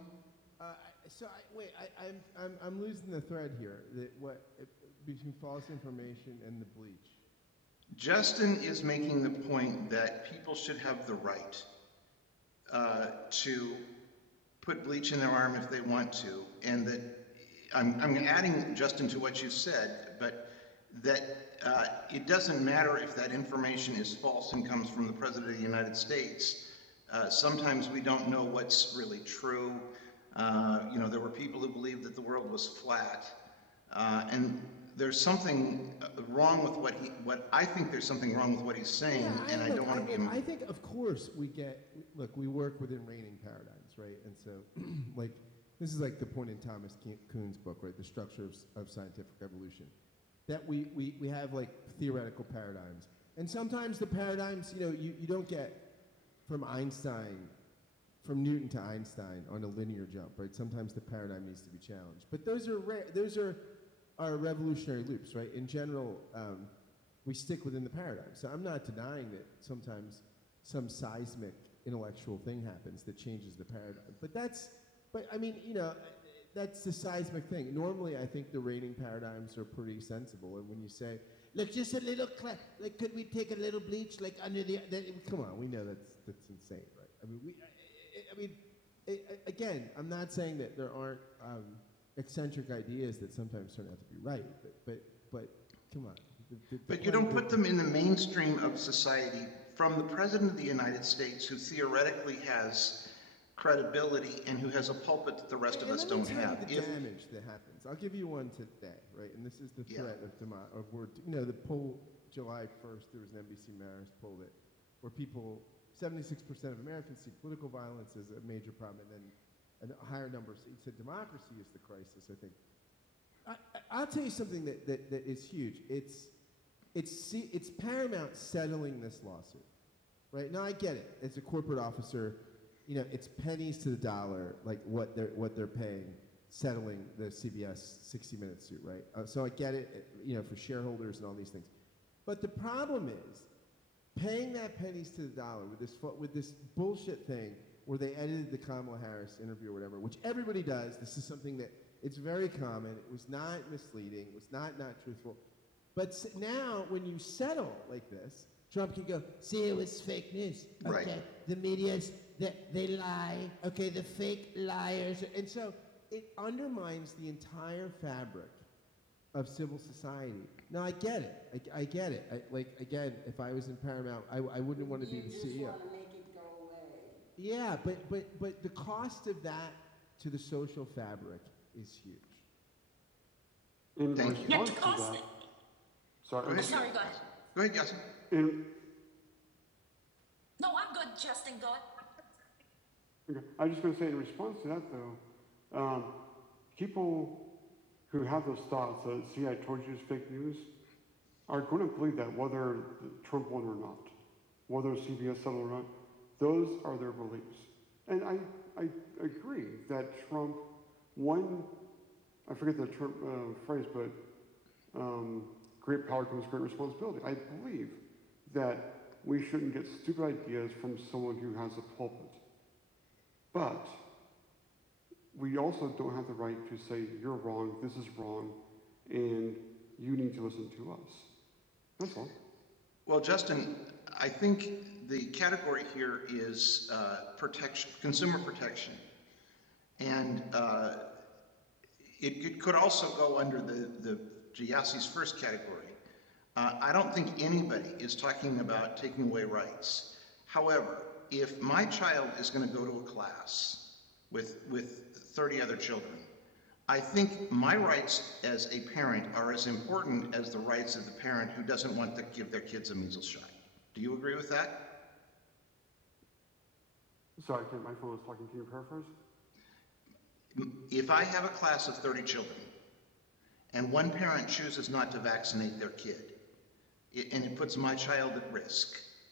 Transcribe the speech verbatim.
Uh, so I, wait, I, I'm, I'm I'm losing the thread here. That what between false information and the bleach? Justin is making the point that people should have the right uh, to put bleach in their arm if they want to, and that I'm, I'm adding, Justin, to what you said, but that uh, it doesn't matter if that information is false and comes from the President of the United States. Uh, sometimes we don't know what's really true. Uh, you know, there were people who believed that the world was flat, uh, and there's something wrong with what he, what I think there's something wrong with what he's saying, yeah, and I, I don't want to be. I think, of course, we get, look, we work within reigning paradigms, right? And so, like, this is like the point in Thomas Kuhn's book, right? The Structure of, of Scientific Evolution. That we, we, we have, like, theoretical paradigms. And sometimes the paradigms, you know, you, you don't get from Einstein, from Newton to Einstein on a linear jump, right? Sometimes the paradigm needs to be challenged. But those are rare, those are are revolutionary loops, right? In general, um, we stick within the paradigm. So I'm not denying that sometimes some seismic intellectual thing happens that changes the paradigm. But that's, but I mean, you know, that's the seismic thing. Normally, I think the reigning paradigms are pretty sensible. And when you say, look, just a little, cla like, could we take a little bleach, like under the, that, come on, we know that's that's insane, right? I mean, we, I, I mean, it, again, I'm not saying that there aren't um, eccentric ideas that sometimes turn out to be right, but but, but come on. The, the, the but you don't put them in the mainstream of society from the President of the United States, who theoretically has credibility and who has a pulpit that the rest and of us don't have. The if, damage that happens. I'll give you one today, right? And this is the threat yeah. of demo of word. You know, the poll July first, there was an N B C Marist poll that where people, seventy-six percent of Americans see political violence as a major problem, and then a higher number said democracy is the crisis, I think. I, I'll tell you something that, that, that is huge. It's, it's, it's Paramount settling this lawsuit, right? Now, I get it. As a corporate officer, you know, it's pennies to the dollar, like what they're, what they're paying settling the C B S sixty minute suit, right? Uh, so I get it, you know, for shareholders and all these things. But the problem is, paying that pennies to the dollar with this, with this bullshit thing where they edited the Kamala Harris interview or whatever, which everybody does. This is something that, it's very common. It was not misleading. It was not not truthful. But now, when you settle like this, Trump can go, see, it was fake news. Okay, right. The media's, they, they lie. Okay, the fake liars. And so it undermines the entire fabric of civil society. Now, I get it. I, I get it. I, like, again, if I was in Paramount, I, I wouldn't want to be the C E O. You just want to make it go away. Yeah, but, but, but the cost of that to the social fabric is huge. In Thank you. Yeah, to cost it. Sorry. Go ahead. Sorry, go ahead. Go ahead, Justin. In, no, I'm good, Justin. Go ahead. Okay. I was just going to say, in response to that, though, um, people who have those thoughts that, see, I told you it's fake news, are going to believe that whether Trump won or not, whether C B S settled or not, those are their beliefs. And I, I agree that Trump won, I forget the Trump uh, phrase, but um, great power comes great responsibility. I believe that we shouldn't get stupid ideas from someone who has a pulpit. But we also don't have the right to say, you're wrong, this is wrong, and you need to listen to us. That's all. Well, Justin, I think the category here is uh, protection, consumer protection. And uh, it, it could also go under the, the Giassi's first category. Uh, I don't think anybody is talking about taking away rights. However, if my child is going to go to a class with, with thirty other children, I think my rights as a parent are as important as the rights of the parent who doesn't want to give their kids a measles shot. Do you agree with that? Sorry, my phone was talking. Can you paraphrase? If I have a class of thirty children and one parent chooses not to vaccinate their kid, it, and it puts my child at risk,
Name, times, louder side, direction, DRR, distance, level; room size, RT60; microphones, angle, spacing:
voice 1, 0.6-7.2 39.1-45.3 45.8-49.9 50.5-53.1 53.4-55.7 56.5-57.5 58.2-63.5 64.2-66.7 67.3-70.2 70.6-71.5 71.9-74.7 75.1-86.0 86.3-88.5 89.1-91.8 92.2-95.0 95.3-95.5 95.9-96.2 96.5-97.4 105.7-112.0 112.3-114.5 115.0-115.6 115.9-119.3 119.8-122.5 123.4-126.3 126.9-129.6 130.3-132.3 132.9-136.1 136.5-141.7 142.3-143.4 144.2-147.6 147.9-151.7 152.0-155.3 156.0-158.4 158.7-165.7 166.1-168.5 169.3-175.7 177.4-179.7 180.2-181.4 181.7-182.4, left 2 dB, 20° left, 10 dB, 0.8 m, -41 dB
voice 2, 8.0-11.6 12.7-13.8 14.6-17.0 17.5-20.3 20.9-21.2 21.6-26.6 27.1-33.3 33.9-34.5 34.9-35.8 36.0-40.3 96.9-99.5 99.8-106.8 109.9-110.1 160.8-161.1 184.2-184.3 186.5-186.8 187.6-188.0 233.1-233.7 234.1-234.7 235.0-239.0 240.0-241.0 242.0-244.2 244.5-245.9 246.6-250.0 250.5-251.0 251.3-253.8 254.3-254.8 255.1-256.2 256.9-263.5 263.9-264.7 270.5-272.7 273.7-276.2 277.1-279.0, left 3 dB, 80° left, 7 dB, 1.9 m, -33 dB
voice 3, 174.7-177.1, right 1 dB, 30° right, 1 dB, 4.3 m, -49 dB
voice 4, 184.0-185.2 186.2-186.7 188.3-188.6 192.4-192.5 193.3-195.2 195.7-196.1 196.8-197.3 198.1-200.7 201.5-204.0 204.7-205.9 206.4-207.7 208.1-208.5 208.8-210.6 211.2-211.7 212.5-214.1 214.9-215.5 215.8-218.0 218.5-218.8 219.2-222.3 223.5-224.0 225.3-228.5 229.1-229.6 230.0-231.3 232.0-232.3 267.4-269.1, equal, 10° right, 4 dB, 1.2 m, -37 dB
voice 5, 184.5-185.2 186.6-187.2 190.6-191.8, right 4 dB, 60° right, 6 dB, 2.0 m, -34 dB
26.5 x 20.0 x 8.1 m, 1.5 s
head